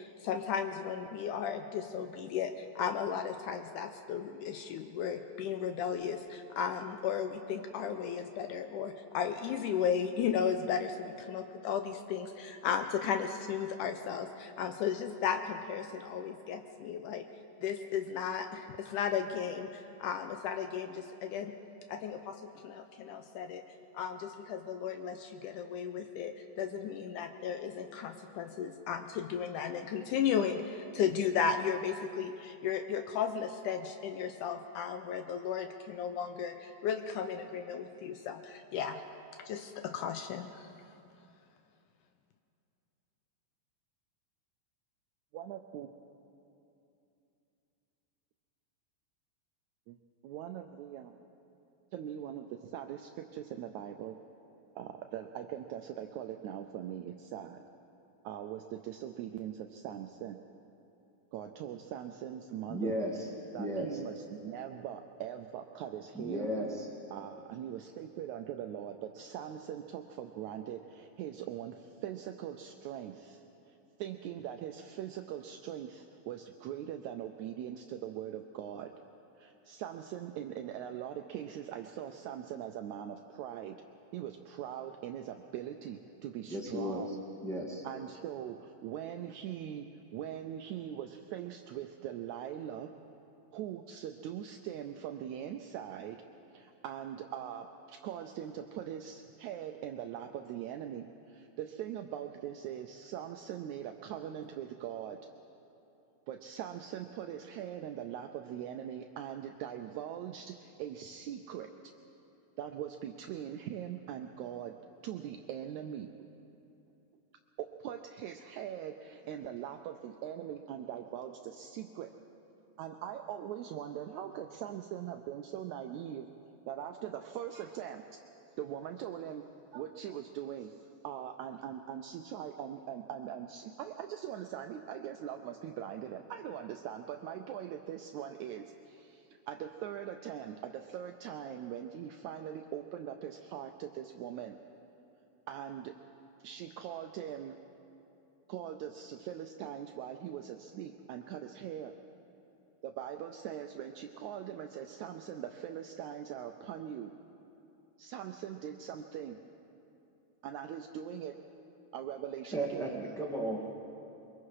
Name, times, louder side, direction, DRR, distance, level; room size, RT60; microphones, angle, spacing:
voice 1, 0.0-17.3 17.6-21.6 21.9-23.6 23.9-39.0 39.5-40.7, left 7 dB, 80° left, 7 dB, 2.0 m, -35 dB
voice 2, 45.3-45.9 49.9-50.0 50.2-51.2 51.9-54.2 54.8-57.6 58.2-60.4 61.3-62.9 63.5-66.5 67.1-78.9 79.4-83.8 84.1-87.2 87.8-89.9 90.1-92.9 93.5-96.2 96.5-105.2 106.3-111.7 112.6-114.7 115.0-116.3 117.6-122.1 122.8-126.3 126.7-128.0 128.6-129.4 129.7-144.6 145.5-145.9 146.4-147.6 148.5-151.9 152.8-157.1 158.0-159.4 160.4-161.3 161.9-163.0, right 10 dB, 80° right, 5 dB, 1.7 m, -41 dB
voice 3, 62.7-63.3 63.6-63.9 66.1-66.9 86.5-87.2 87.4-87.9 162.5-163.6, right 1 dB, 5° left, -2 dB, 0.4 m, -35 dB
23.5 x 22.5 x 4.9 m, 2.8 s
omnidirectional pair, 4.0 m